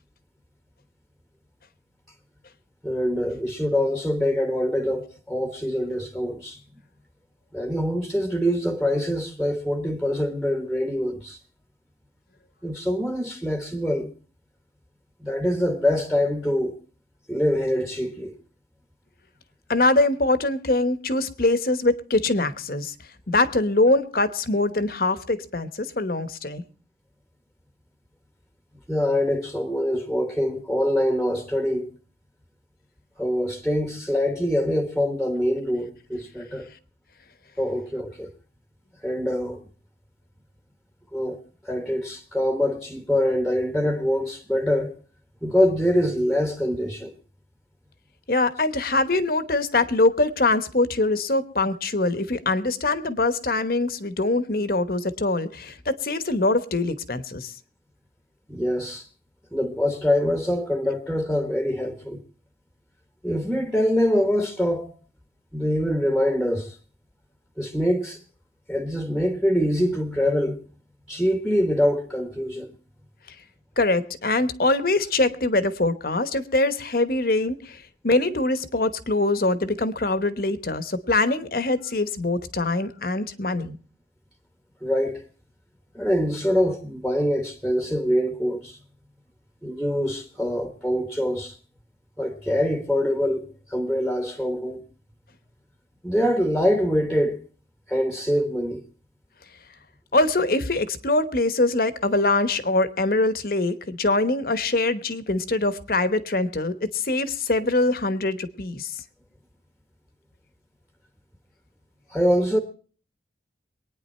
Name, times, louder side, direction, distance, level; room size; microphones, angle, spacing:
voice 1, 2.8-6.6 7.5-11.4 12.6-14.1 15.2-16.7 17.3-18.4 28.9-31.9 33.2-36.7 37.6-38.3 39.0-39.6 41.1-41.4 41.6-45.0 45.4-47.1 58.5-59.0 59.5-62.2 63.2-64.9 65.5-66.8 67.6-68.2 68.7-70.6 71.1-72.7 84.8-85.2 85.9-88.8 89.6-91.5 92.2-94.8 96.0-97.4 97.9-98.8 112.1-112.6, equal, ahead, 1.2 m, -24 dB
voice 2, 19.7-22.9 23.3-26.6 48.3-57.5 73.8-83.8 100.1-109.0, left 2 dB, 50° left, 1.1 m, -23 dB
23.0 x 9.7 x 4.3 m
head